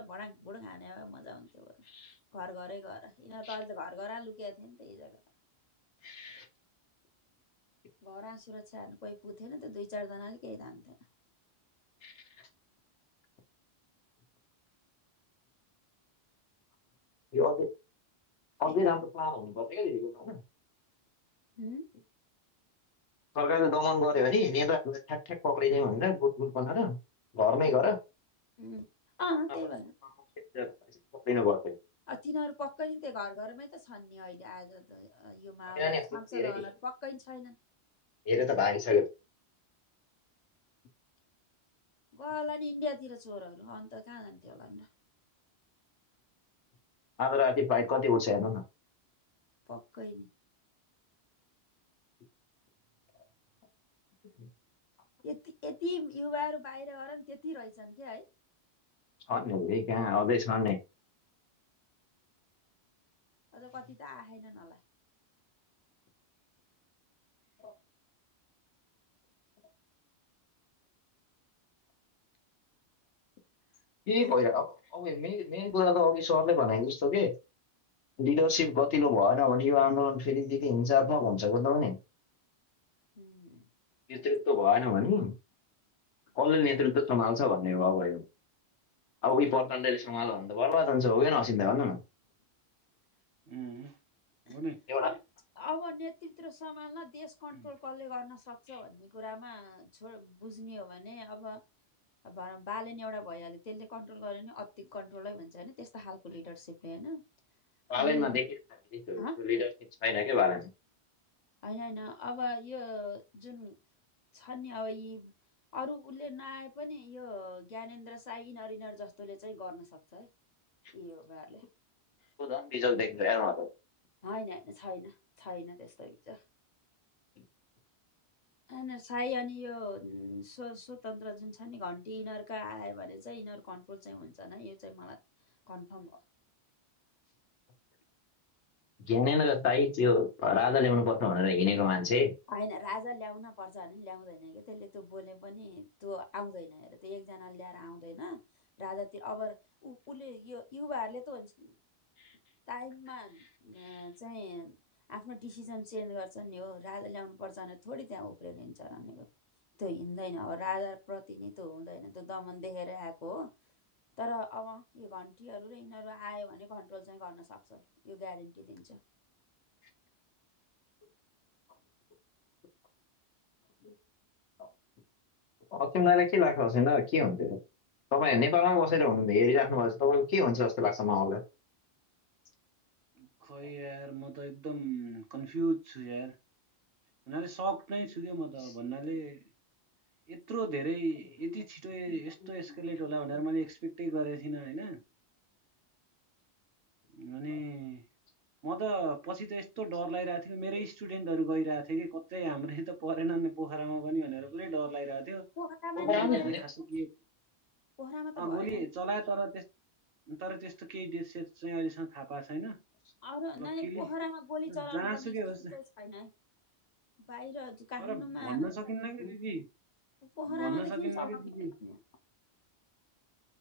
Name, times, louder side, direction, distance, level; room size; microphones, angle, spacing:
voice 1, 0.0-1.7 2.3-5.2 8.0-11.0 18.7-18.9 21.6-21.9 28.6-28.9 29.2-29.9 32.1-37.5 42.1-44.9 49.7-50.3 55.2-58.2 63.5-64.8 74.2-74.3 83.2-83.6 94.5-94.6 95.0-95.1 95.6-101.6 102.2-107.2 107.9-108.4 109.2-109.4 111.6-113.7 114.3-115.3 115.7-120.3 120.9-121.6 124.2-126.4 128.7-135.2 135.7-136.1 142.5-148.4 148.8-149.5 149.8-151.7 152.7-154.8 155.1-159.3 159.8-163.5 164.2-169.0 205.6-206.6 208.0-208.8 213.2-215.4 215.7-216.3 217.3-218.6 220.4-221.3 221.8-222.2, left 3 dB, 50° left, 0.6 m, -40 dB
voice 2, 6.0-6.4 12.0-12.1 17.3-17.7 18.6-20.4 23.4-25.2 25.4-27.0 27.3-28.0 30.5-30.6 31.3-31.7 35.8-36.1 36.3-36.6 38.3-39.1 47.2-48.6 59.3-60.8 67.6-67.7 74.1-77.3 78.2-82.0 84.1-85.3 86.4-88.2 89.2-92.0 94.9-95.1 107.9-108.5 108.9-109.7 110.0-110.7 122.4-123.7 139.1-142.3 173.8-173.9 174.6-174.7 175.8-177.6 178.1-181.4 192.1-192.2 206.0-206.6 219.2-219.6, left 5 dB, 90° left, 1.2 m, -27 dB
voice 3, 93.5-94.0 94.5-94.8 97.5-97.7 183.2-186.4 187.3-189.4 190.3-195.0 197.1-198.0 198.6-205.5 206.0-207.1 208.4-209.6 210.3-212.8 213.6-214.1 214.7-215.8 218.0-219.7 220.4-222.0, right 3 dB, 60° right, 0.8 m, -36 dB
4.1 x 2.3 x 2.9 m
omnidirectional pair, 1.1 m